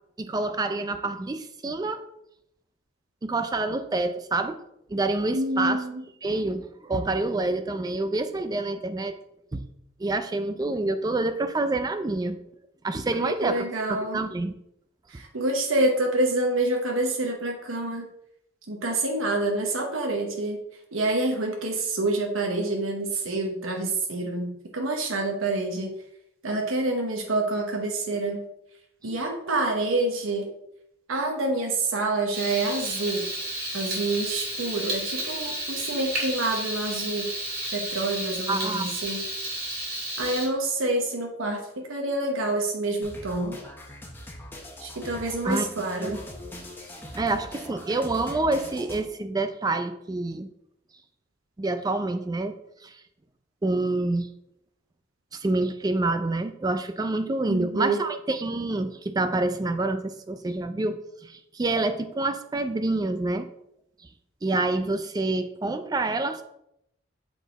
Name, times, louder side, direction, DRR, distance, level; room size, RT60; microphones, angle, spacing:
voice 1, 0.2-2.0 3.2-4.6 4.9-5.8 6.2-9.2 9.5-9.6 10.0-12.4 12.8-14.6 38.5-38.9 45.4-45.7 46.0-46.2 47.0-50.5 51.6-52.5 52.8-53.0 53.6-54.3 55.3-63.5 64.4-66.4, right 2 dB, 20° right, 9 dB, 0.3 m, -27 dB
voice 2, 5.3-6.0 13.2-14.2 15.1-18.1 18.7-20.6 20.9-25.9 26.4-28.4 29.0-30.5 31.1-33.3 33.7-37.3 37.7-39.2 40.2-43.6 44.8-46.2 57.5-58.0, right 2 dB, 80° right, 2 dB, 1.0 m, -27 dB
Frying (food), 32.3-40.5, right 1 dB, 50° right, 2.2 m, -32 dB
sound 1, 43.0-49.0, left 1 dB, 10° left, 1.0 m, -42 dB
7.1 x 4.0 x 4.0 m, 0.79 s
head